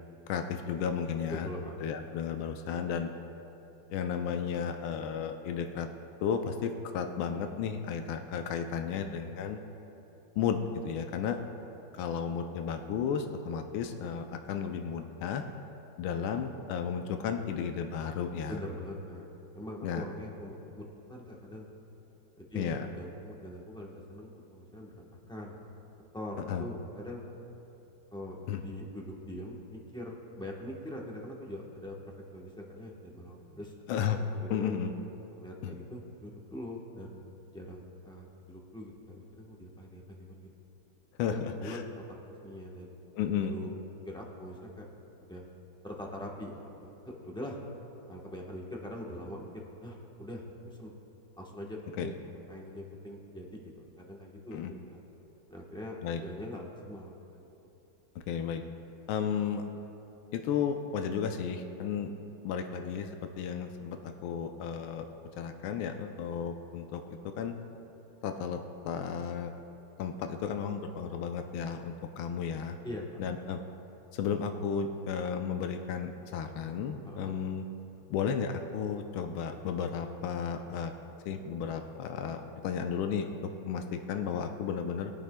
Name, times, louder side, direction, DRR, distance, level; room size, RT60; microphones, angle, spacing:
voice 1, 0.3-1.5 1.8-3.1 3.9-5.9 6.2-9.6 10.4-11.4 11.9-15.4 16.0-18.6 19.8-20.0 22.5-22.9 26.5-26.6 28.5-28.6 33.9-34.2 34.5-34.9 35.6-35.7 41.2-41.8 43.1-43.5 52.0-52.1 54.5-54.7 56.0-56.2 58.3-58.6 59.1-59.6 60.3-62.1 62.4-65.1 65.4-67.5 68.2-68.6 68.8-69.5 70.0-72.8 73.2-73.6 74.1-77.7 78.1-80.9 81.3-85.1, left 7 dB, 85° left, 6 dB, 1.4 m, -33 dB
voice 2, 1.4-2.1 18.5-19.3 19.5-21.7 22.4-25.5 26.1-27.2 28.1-32.0 32.3-33.7 34.3-34.8 35.3-40.5 41.3-42.0 42.4-43.0 43.4-43.7 44.0-44.9 45.2-45.4 45.8-47.6 48.1-50.9 51.3-52.2 52.5-55.0 55.5-57.5 72.8-73.4 77.0-77.4, left 1 dB, 5° left, -2 dB, 0.4 m, -43 dB
20.5 x 9.2 x 2.2 m, 3.0 s
omnidirectional pair, 2.2 m